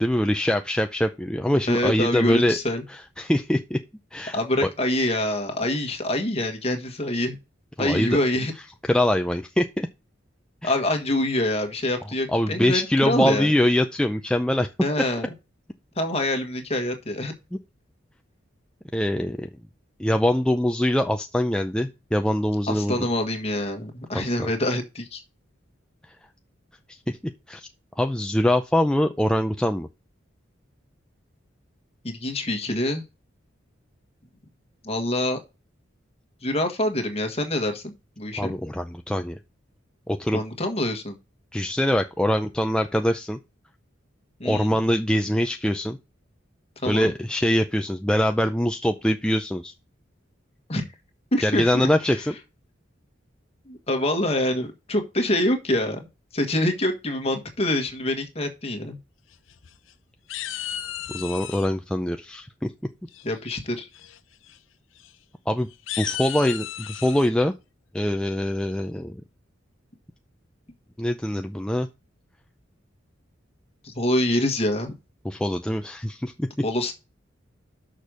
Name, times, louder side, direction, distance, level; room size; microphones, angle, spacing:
voice 1, 0.0-2.6 2.9-3.8 4.1-4.7 7.8-8.2 8.9-9.9 10.6-10.7 12.3-14.7 18.9-19.5 20.0-23.0 24.1-24.5 26.9-27.2 27.5-27.7 28.0-29.9 38.4-39.4 40.1-40.4 41.5-43.4 44.4-46.0 46.9-49.7 51.4-52.3 61.1-62.7 65.5-65.7 65.9-67.5 67.9-69.2 71.0-71.9 75.2-76.5, left 1 dB, 5° left, 0.4 m, -23 dB
voice 2, 1.7-2.8 4.3-7.4 7.8-8.5 10.6-13.5 14.8-15.3 15.9-17.3 22.7-25.2 32.0-33.0 34.8-35.4 36.4-38.5 40.3-41.2 44.4-44.8 46.8-47.1 50.7-50.8 51.3-52.2 53.7-56.1 56.3-59.0 63.2-63.9 73.8-74.9 76.6-76.9, left 1 dB, 30° left, 1.6 m, -25 dB
sound 1, 59.3-59.9 60.3-61.7 63.1-63.5 63.9-64.2 64.4-64.6 65.0-65.1 65.7-67.3, left 11 dB, 85° left, 0.7 m, -35 dB
6.6 x 5.1 x 6.2 m
head